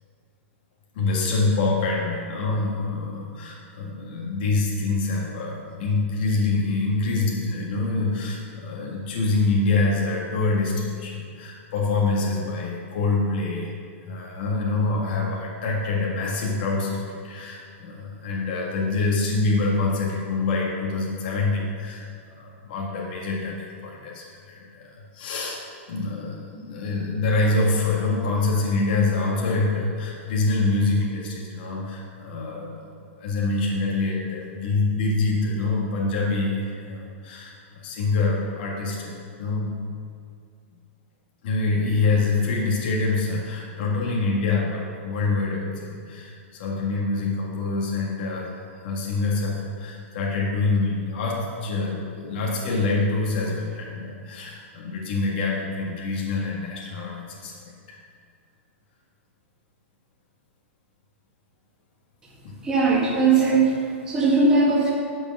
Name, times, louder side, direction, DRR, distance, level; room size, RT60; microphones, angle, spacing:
voice 1, 0.9-13.7 14.1-22.0 22.4-25.6 25.9-32.7 33.2-39.7 41.4-58.0 62.4-62.5, left 3 dB, 45° left, -4 dB, 1.8 m, -25 dB
voice 2, 62.6-64.9, right 3 dB, 10° right, -5 dB, 1.8 m, -19 dB
10.0 x 6.8 x 6.1 m, 2.3 s
supercardioid pair, 170°, 7 cm